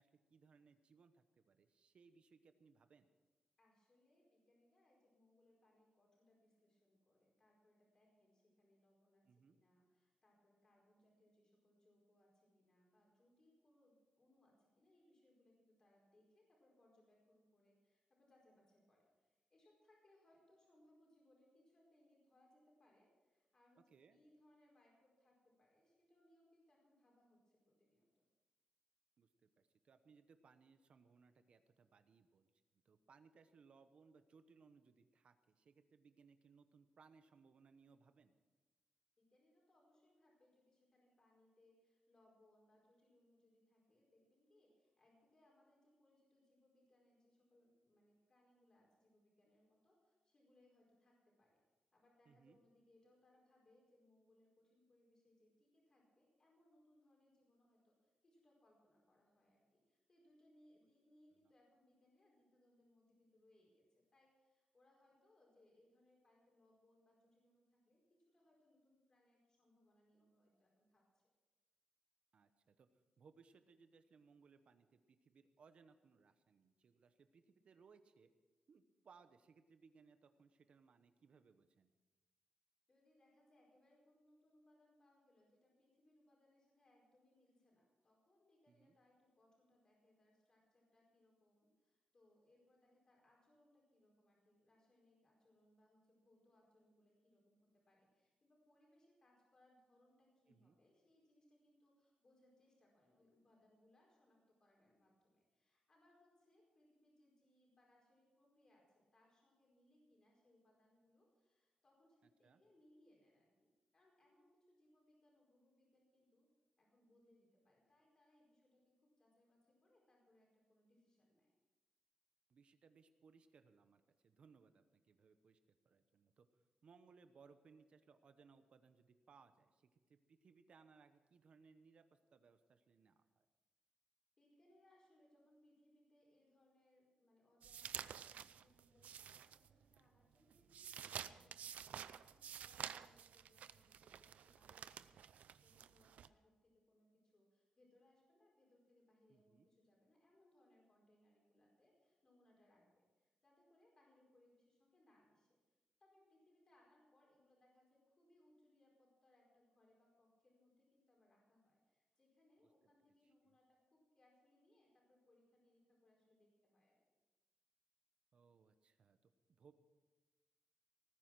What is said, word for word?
আসলে কি ধরনের জীবন থাকতে পারে সেই বিষয় কি আপনি ভাবেন? আসলে বিজ্ঞানীরা এই যে মঙ্গলের পানির গঠনটা বিশ্লেষণ করে তারপর এটা দেখেন সেখানে লবণ হুম, আছে হুম। কিনা, তারপরে কার্বন জাতীয় যে সকল যৌগ আছে কিনা বা জটিল কোনো অণু আছে কিনা এই বিষয়গুলো কিন্তু তারা দেখে তারপর পর্যবেক্ষণ করে তারপর যাচাই বাছাই করে। এসব থাকলে হয়তো সম্ভাব্য জীবনের কিছু একটা ইঙ্গিত ধরা যেতে পারে। আর হচ্ছে ওকে। কি ধরনের মাইক্রোব থাকতে পারে সেটাও নিয়েও কিন্তু এখন ভাবা হচ্ছে প্রতিনিয়ত। বুঝতে পারছি। তো আপনি যেহেতু পানির সম্ভাবনাটাকে এতটা বাড়িয়ে বলছেন, তো পানিতে আসলে লবণ বা জটিল অণু যদি থাকে, সেক্ষেত্রে বিজ্ঞানীরা কি নতুন প্রাণের সম্ভাবনা নিয়েও ভাবেন? বিজ্ঞানীরা তো অবশ্যই ভাববে যদি সেখানে পানিতে লবণ বা জটিল অণু যদি থাকে দেখবেন কি একদিকে আমাদের যে পরিচিত জীববিজ্ঞানের যে সকল মানে প্রাণীগুলো আছে জীববিজ্ঞানের মতো সেগুলোই হয়তো থাকতে পারে। আবার হুম, দেখা হুম। যায় অন্যদিকে এটাও তারা ভাবে যে মঙ্গলের কঠিন পরিবেশে যে টিকে থাকবে এমন নতুন ধরনের জীবনও হয়তো কিছুটা কল্পনা করা হয় আর কি। তো এই দুইটা নিয়ে দিক বুঝতে নিয়ে কিন্তু পারলাম। এখন বিজ্ঞানীরা দ্বিধাদ্বন্দ্বের মধ্যে কিন্তু রয়েই গেছে। তাই ওরা হয়তো যে এই ধরনের পানিতে লবণ বা জটিল অণু থাকলে কিছুটা হয়তো নিখুঁত প্রাণের সম্ভাবনা নিয়েও হয়তো এখন ভাবছে। আচ্ছা, তো ভবিষ্যতে যদি আসলে মঙ্গলের পানিতে পৃথিবীর অজানা কোনো রাসায়নিক যেগুলো আসলে পৃথিবীতে রয়েছে উম পাওয়া যায়, সেক্ষেত্রে বিজ্ঞানীরা তখন সেটার মানে কিভাবে বোঝেন? যদি দেখা যায় একেবারে কোনো নতুন উপাদান পাওয়া গেল যেটা পৃথিবীর উপাদানের সাথে একদমই মিলছে না, তখন হুম, বিজ্ঞানীরা হুম। তার একটু গঠনটা দেখে, তার স্ট্রাকচারটা কিরকম। তো এরপর দেখে তার আচরণটা কিরকম আর কি, রাসায়নিক আচরণ বা হচ্ছে ভৌত আচরণগুলো কিরকম হতে পারে কিংবা পরিবেশে কাজ করার ধরনটা কি হুম, হুম। হবে সেই জিনিসটা কিন্তু বোঝার চেষ্টা করেন ওই উপাদানগুলা শনাক্তকরণের মাধ্যমে। আবার হচ্ছে পৃথিবীর যে জীব বা রাসায়নিক প্রক্রিয়া আছে তার সঙ্গে মিলে কিনা সেই উপাদানগুলো তখন সেটা আচ্ছা। দেখে মিলিয়ে নেন আরকি। কারণ এমন কিছু জীববিজ্ঞান ও গ্রহবিজ্ঞান কিন্তু এখন বদলে দিতে পারে। তাই তারা এই বিষয়টাকে খুব যাচাই বাছাই করে তারপরে একটা কোনো ডিসিশন নেয়। বিষয়টা বেশ পরিষ্কার হলো আমার কাছে। ধন্যবাদ আপনাকে এভাবে পরিষ্কার করার জন্য। তো মঙ্গলের বরফের নিচে আসলে অজানা উপাদান যদি পাওয়া যায়, সেক্ষেত্রে পৃথিবীতে আনার আগে কি ধরনের নিরাপত্তা ব্যবস্থা আসলে নেওয়া হয়? বিজ্ঞানীরা আসলে যখন পৃথিবীতে এ ধরনের মানে অজানা উপাদান পৃথিবীর ভিতরে পায়, তখন সেটা আনার জন্যই কিন্তু বিজ্ঞানীরা প্রস্তুতি নেওয়ার জন্য যেগুলো থাকে যে কোনো বাহির থেকে কোনো ধরনের বাহির থেকে কোনো কিছু ভেতরে আসবে না, ভেতর থেকে বাহিরে হুম, কোনো হুম। কিছু যাবে না। এমন ধরনের কন্টেইনার এগুলাতে নমুনাটা রাখবে। যাতে করে বাহিরের পরিবেশের সঙ্গে না মিশে। তবে পৃথিবীতে আনার পর এগুলো দেখা যায় খুবই উচ্চ নিরাপত্তার একটা ঘরে বা কক্ষের মধ্যে কিন্তু আবার রাখা হয়। যেখানে বুঝতে ওখান থেকে পেরেছি। নমুনাটা খুব কেয়ারফুলি নিয়ে তারপরে পরীক্ষা-নিরীক্ষা করে আসলে দেখতে হয় আরকি। ও আচ্ছা। তো ভব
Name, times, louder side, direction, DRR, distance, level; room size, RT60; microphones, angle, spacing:
voice 1, 0.0-3.1 9.2-9.6 23.9-24.2 29.2-32.5 32.8-38.3 52.3-52.6 61.4-61.5 72.3-72.9 73.2-78.3 78.7-81.9 88.7-89.0 100.5-100.8 112.2-112.6 122.5-126.5 126.8-133.4 149.3-149.7 163.2-163.5 168.3-169.7, right 5 dB, 50° right, 10 dB, 0.9 m, -67 dB
voice 2, 3.6-9.2 9.5-23.8 24.1-28.2 39.2-51.6 51.9-71.2 82.9-116.5 116.8-121.5 134.4-155.5 156.0-167.0, left 1 dB, 30° left, -2 dB, 4.7 m, -74 dB
sound 1, 137.6-140.0 140.3-146.3, right 9 dB, 80° right, 0.5 m, -50 dB
18.5 x 9.8 x 6.0 m, 1.2 s
wide cardioid pair, 165°, 2 cm